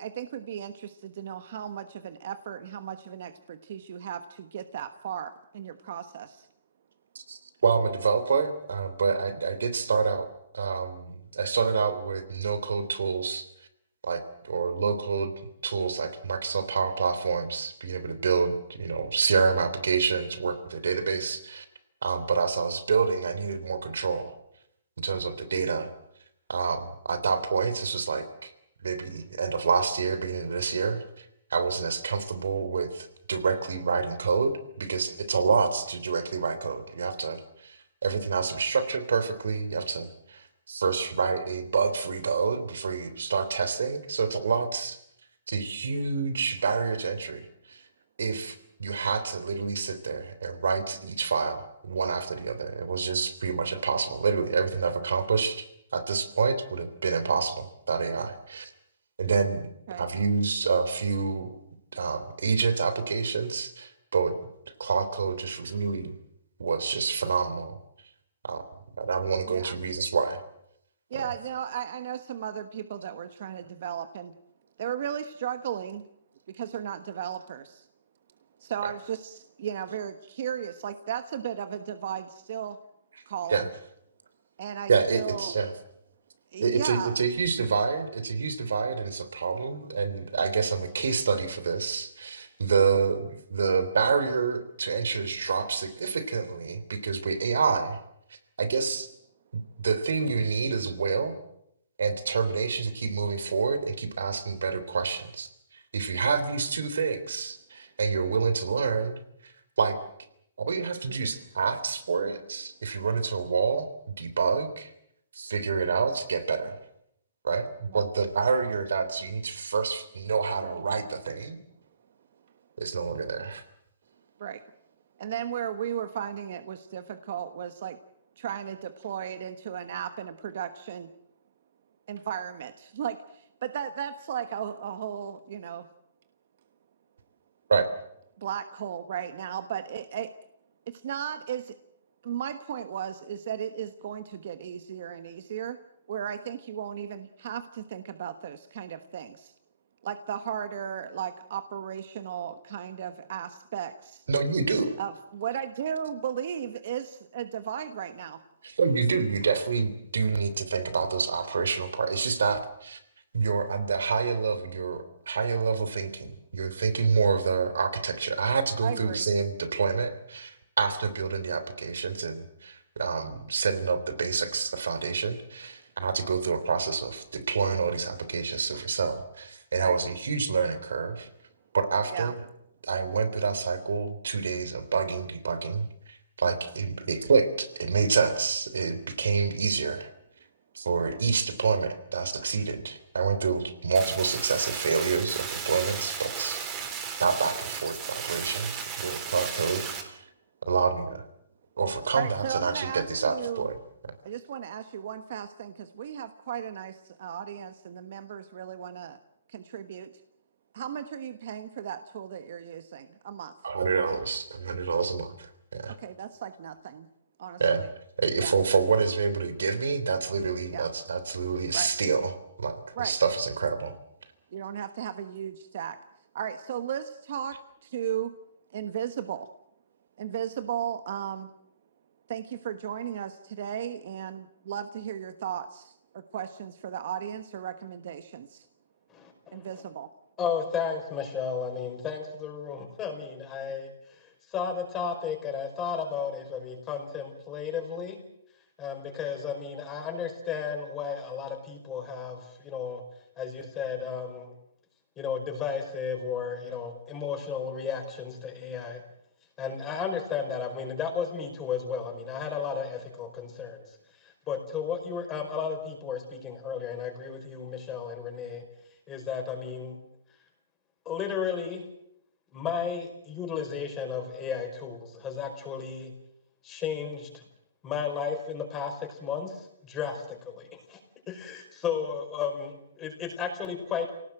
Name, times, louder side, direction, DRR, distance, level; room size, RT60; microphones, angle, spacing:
voice 1, 0.0-6.5 59.9-60.0 69.5-69.7 71.1-74.3 74.8-76.1 76.5-77.9 78.6-82.8 83.3-83.7 84.6-85.5 86.5-87.2 111.1-111.2 117.9-118.0 124.4-124.6 125.2-128.0 128.4-131.1 132.1-135.9 138.4-140.3 140.9-141.8 142.2-145.8 146.1-149.5 150.0-154.3 155.0-158.4 168.8-169.3 179.8-180.0 182.1-182.3 202.1-203.7 204.2-209.2 209.5-210.1 210.7-213.5 214.0-214.2 215.9-217.1 217.4-217.9 218.4-218.5 220.7-220.9 221.7-221.9 223.0-223.2 224.5-226.0 226.3-227.6 227.8-228.3 228.7-229.5 230.2-231.5 232.3-238.7 239.5-240.1, right 9 dB, 55° right, 10 dB, 1.2 m, -35 dB
voice 2, 7.1-10.3 10.5-13.4 14.0-15.3 15.6-21.6 22.0-24.3 25.0-25.9 26.5-28.5 28.8-31.2 31.5-45.0 45.5-47.4 47.7-47.8 48.2-55.6 55.9-58.7 59.2-59.7 60.0-61.6 61.9-64.3 64.8-66.1 66.6-67.8 68.5-68.6 69.0-70.4 83.5-83.7 84.9-85.7 86.6-98.0 98.6-99.1 99.5-101.3 102.0-110.0 110.6-113.9 114.2-114.9 115.3-116.8 117.4-121.6 122.8-123.6 137.7-137.9 154.3-155.0 158.6-163.0 163.3-181.3 181.7-182.3 182.8-190.1 190.7-196.6 197.2-200.2 200.6-201.3 201.8-203.8 213.6-215.9 217.6-217.8 218.2-224.0, right 5 dB, 85° right, 12 dB, 3.4 m, -27 dB
sound 1, 193.9-200.0, right 7 dB, 25° right, 3.9 m, -35 dB
voice 3, 239.1-239.8 240.4-244.2 244.5-248.2 248.8-253.0 253.4-254.5 255.2-259.0 259.6-263.9 264.2-268.6 269.1-270.0 271.0-271.8 272.5-276.1 276.6-277.4 277.8-281.0 281.3-284.1, left 6 dB, 20° left, 3 dB, 5.1 m, -33 dB
27.5 x 18.5 x 7.8 m, 0.74 s
hypercardioid pair, 160°, 0 cm